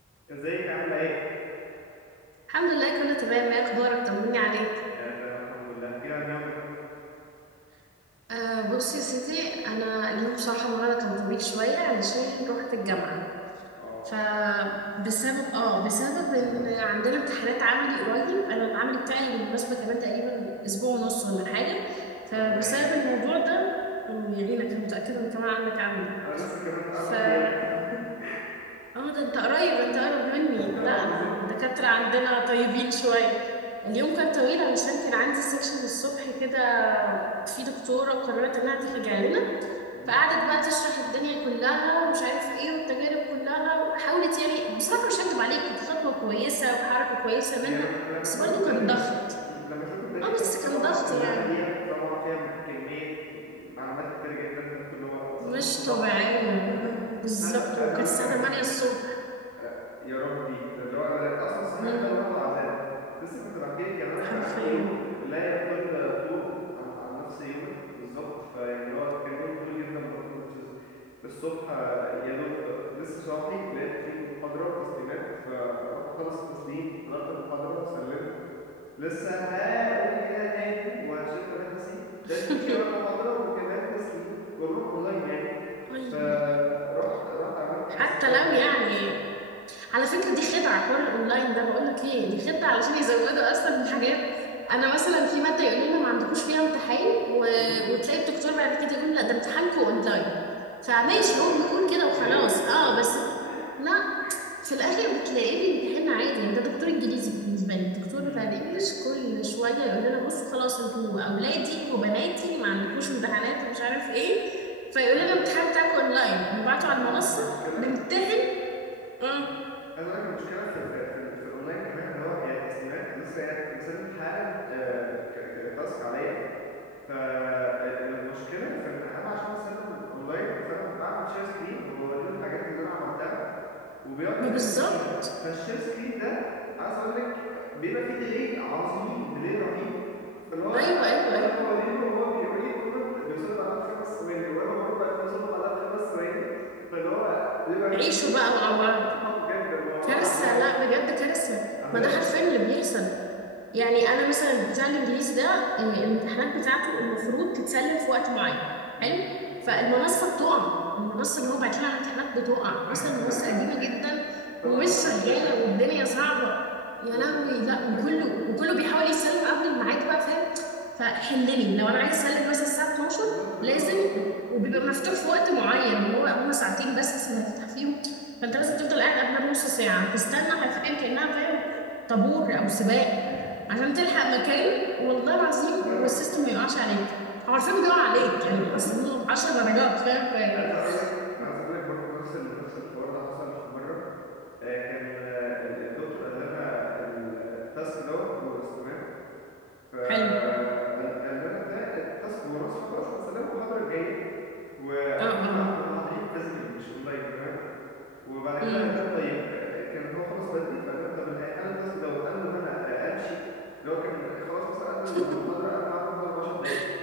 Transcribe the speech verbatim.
ازيك عاملة ايه؟ الحمد لله كله تمام. ايه اخبارك؟ طمني عليك. آه تمام الحمد لله، ايه عن يومك؟ آه بصي يا سيدي، انا اليوم بصراحه النهارده كان طويل شويه علشان رحت الجامعه. اه. فبسبب اه بسبب ان عندنا امتحانات عملي قريب، انا العملي بتاعي بالمناسبه كمان تقريبا اسبوع ونص ولا حاجه. ربنا فبسبب يعينك. الموضوع ده الله يعينك، انا متاكده ان كمان عندك عملي. انا لسه كمان ف اربع ايام. اه ده انت قريب، انت قرب مني. لا اه انا بالظبط. الدكاترة عندنا طيبين شوية. اليوم كان طويل علشان كان عندي سيكشن الصبح كده، في دكتورة قررت انها ترجع لنا، فقعدت بقى تشرح الدنيا كلها ومش عارف ايه والتجارب كلها، وحاولت يعني بصراحة مش هكدب عليك كانت خطوة كويسة وحركة كويسة هي منها، لما بس برضه بشوف كان ال... ضغط. لما بشوف اه الفيديوهات بس كان طبعا ضغط كلها يعني. ديت طبعا فيها كمية معلومات كتير جدا ممكن اللي هو اصلا مش تتلخبط. طبيعية. بالظبط، انا وكانت انا الساعة ثمانية بحب الصبح. يا ربي، اللي هو أنا اصلا الصحيان ده مم. لوحده عذاب. لسه كنت بحكي لك يعني انا كان عندي يوم حرفيا. لا يقل طوله عن عن نفس يومك بالظبط، فيعني اللي هو كان يوم طويل جدا برضه. الصبح آه، يا دوب لسه صاحي لقيت في محاضرة تسليمات، فرحت خلص التسليم حضرت المحاضرة سلمت. لسه هقوم كده نايم وهشم نفسي، لقيت في ورا محاضرة وكمان تسليم كلهم أونلاين يعني. أيوة. فرحت رحت عملت حتى حاسب لو على. يعني، على فكرة دي خدعة حوار الأونلاين ده، بقول لك إيه، دي خدعة علشان يزودوا أصلا من حاجات. أنا مثلا في مادة يقولوا لنا ما عندكوش فيها امتحان و... وتلاقي الدكتور بعد كده يقول لا ده امتحانكم أونلاين. فماشي هو بيقول كده وخلاص، أه بس لا، في الآخر بتلاقيه بيمتحن عادي. ده دكتور إنجليزي بالنسبة لي، الدكتور بتاع الإنجليش كل شوية يقول لنا بصوا خلاص انتوا أولادي وبناتي ما عندكوش امتحانات ومش عارف إيه، فيقول لنا الامتحان بتاعكم أونلاين، نبعته على المنصة المشكلة نمتحن. اه. عايز أقول لك المشكلة في في, في, في الأونلاين كمان إن هو يعني تسليمات لسه يعني مسلم حالا آه، ك- كتاسك عليا. فالمشكلة في إن أنا عشان أسلم أونلاين فأنا بعمل شير سكرين وبوريه الحاجات اللي أنا عملتها وبيقعد ما يعمل سكرين. بالظبط. فالشير سكرين ده عايز اقول لك بيبقى فيه ديلي عظيم، ديلي رهيب. فاللي هو ايوه ايوه انا ايوه. بوريه وهو بيوريه كله بيوصل بعدها بخمس ثواني وانا برضه بعد بيوصل بعدها بخمس ثواني. فاللي هو بيبقى عيشوا بقى مع بعض. صعب جدا الموضوع كارثه، عامل. لا بجد كارثه. ما ده عامل حرفيا اللي بيحصل. يعني انا مثلا بتاع الانجليزي ده، آه، الامتحانات بتاعته المفروض تتسلم في وقت معين. حلو. فالمنصه بتقع، المنصه اللي هو بعت لنا على الامتحانات بتقع، اصلا المنصه قديمه جدا ومش طبعا شغاله والدنيا صعبه. يا لهوي، لا وكله وكله بيحاول يسلم قبل الميعاد بقى، فاهم؟ فحلني لو انا عايز اسلم مثلا الساعه اتناشر بالظبط اللي لازم، هو وبيبقى مفتوح في وقت معين اللي هو هما ساعتين بس اللي هتفتح فيهم، فانت لازم تفضل قاعد قبل نص ساعه تستنى حرفيا كانها فاهم طابور او سباق عشان تلحق مكان، والله العظيم فعلا. والسيستم ما يقعش عليك. هو عارفين بيقع عليك يعني، اصل هو عشر درجات فاهم عايز ف- اقول لك عايز اقول لك برضه نفس ال- نفس الحوار ده حصل في مره. آه، كان آه، الدكتور قال لنا التاسك دوت هو الاستماع. حلو. فقال لنا ده التاسك ونص خلاص هنسلمه المحاضرة الجاية، اه وكنا اه. كنا حاضرين فيزيكال مش اونلاين تمام. وبعد كده قال امم. لنا طيب آه، كان هو خلاص بدري فقال لنا طب انا التاسك دوت قال له ان انا آه، امشي. اللي هو كان خلاص مثلا قبل المحاضرة قبل ما المحاضرة ب عشر دقايق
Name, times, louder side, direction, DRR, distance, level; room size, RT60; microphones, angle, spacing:
voice 1, 0.3-1.2 4.9-6.5 13.8-14.2 16.4-16.5 22.3-22.9 26.2-28.4 30.5-31.3 31.9-32.0 39.9-40.2 47.6-49.0 49.5-53.1 53.3-56.0 56.3-56.9 57.4-58.6 59.6-59.7 60.0-62.8 63.2-67.7 68.0-68.3 68.5-70.7 71.2-78.3 79.0-82.0 82.3-85.5 86.1-87.8 88.2-88.5 97.6-97.8 101.1-101.6 101.9-102.5 102.8-103.8 104.2-104.3 108.2-108.4 112.8-112.9 115.1-115.4 116.8-117.9 119.4-119.5 120.0-126.3 127.1-133.4 134.0-135.1 135.4-136.4 136.8-137.3 137.5-139.9 140.5-146.6 146.9-148.8 149.2-150.6 151.8-152.2 159.0-159.2 159.6-159.7 162.9-163.4 163.8-163.9 164.6-165.5 167.1-167.2 167.9-168.0 173.3-174.0 178.5-178.8 180.3-180.4 183.3-183.4 185.8-186.1 188.7-188.8 190.5-191.0 191.4-194.0 194.6-199.0 199.9-204.1 204.8-207.5 208.2-213.3 213.8-216.8, equal, 65° left, -6 dB, 1.4 m, -31 dB
voice 2, 2.5-4.7 8.3-13.2 14.1-23.7 24.1-26.1 27.1-27.6 28.9-33.3 33.8-39.4 40.1-47.9 48.2-49.1 50.2-51.6 55.4-56.7 57.1-59.2 61.8-62.2 64.2-65.0 82.3-82.8 85.9-86.4 87.9-89.2 89.7-94.2 94.7-100.3 100.8-103.2 103.8-104.1 104.6-114.7 114.9-117.5 117.8-118.5 119.2-119.5 134.4-134.9 140.7-141.5 147.9-149.0 150.1-151.6 151.9-153.1 153.7-158.6 159.0-159.2 159.6-166.5 167.0-170.6 171.0-173.3 173.6-174.2 174.5-178.1 178.4-181.8 182.1-183.1 183.7-187.0 187.4-191.0 191.4-191.5 200.0-200.3 205.2-205.7 208.6-208.9 215.1-215.2 216.6-216.8, right 2 dB, 70° right, 1 dB, 0.9 m, -25 dB
15.0 x 6.2 x 3.8 m, 2.9 s
head